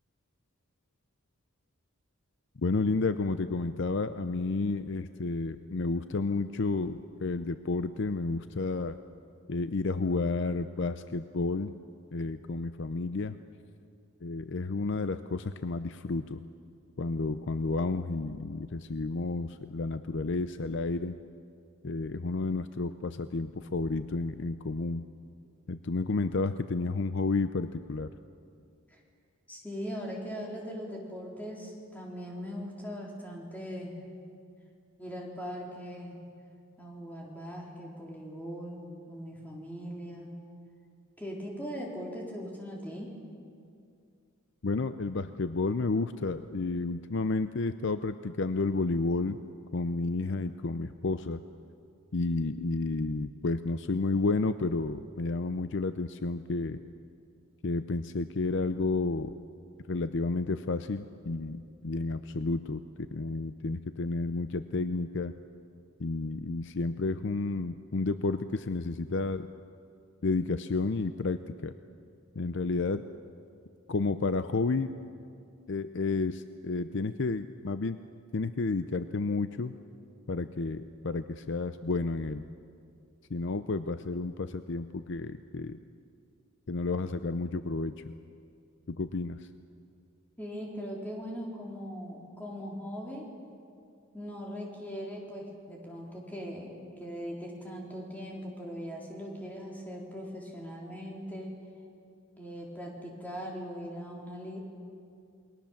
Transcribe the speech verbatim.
Bueno, Linda, como te comentaba, a mí este, me gusta mucho el deporte, me gusta eh, ir a jugar básquetbol eh, con mi familia. Eh, es una de las cosas que más disfruto cuando, cuando vamos y, y recibimos la naturaleza, el aire. Eh, es uno de nuestros pasatiempos favoritos en, en común. Eh, tú me comentabas que tenías un hobby particular. Sí, ahora que hablas de los deportes, también me gusta bastante ir al parque a jugar básquet, voleibol con mi familia. ¿Qué tipo de deportes te gustan a ti? Bueno, el basquetbol me gusta y últimamente he estado practicando el voleibol con mi hija y con mi esposa y, y, pues no soy muy bueno, pero me llama mucho la atención que, que pensé que era algo relativamente fácil y, y en absoluto. Ti- Tienes que tener mucha técnica y, y siempre es un, un deporte que se necesita dedicación y práctica. En realidad, como para hobby, eh, es, eh, tienes que, más bien, tienes que dedicarte mucho para que, para que seas bueno en él. Si no, pues va a ser un pasatiempo que, que, que no le vas a sacar mucho provecho. ¿Tú qué opinas? Sí, creo que bueno, como, como hobby no requiere pues de pronto que, que dediques tanto tiempo, pero ya si lo quieres hacer profesionalmente, eh, practicarlo, ir a una liga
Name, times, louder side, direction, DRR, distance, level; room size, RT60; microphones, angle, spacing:
voice 1, 2.6-9.0 9.5-11.7 12.1-13.4 14.2-16.4 17.0-21.1 21.8-25.0 25.7-28.1 44.6-49.4 49.7-51.4 52.1-56.8 57.6-59.4 59.9-62.8 63.1-65.3 66.0-69.5 70.2-71.7 72.3-73.0 73.9-74.9 75.7-78.0 78.3-79.7 80.3-82.4 83.3-85.8 86.7-87.9 88.9-89.5, left 3 dB, 60° left, 11 dB, 0.6 m, -31 dB
voice 2, 29.5-34.0 35.0-36.2 36.8-40.3 41.2-43.1 90.4-93.3 94.1-101.5 102.4-104.6, equal, 10° left, -2 dB, 3.9 m, -40 dB
28.5 x 21.5 x 7.2 m, 2.4 s
head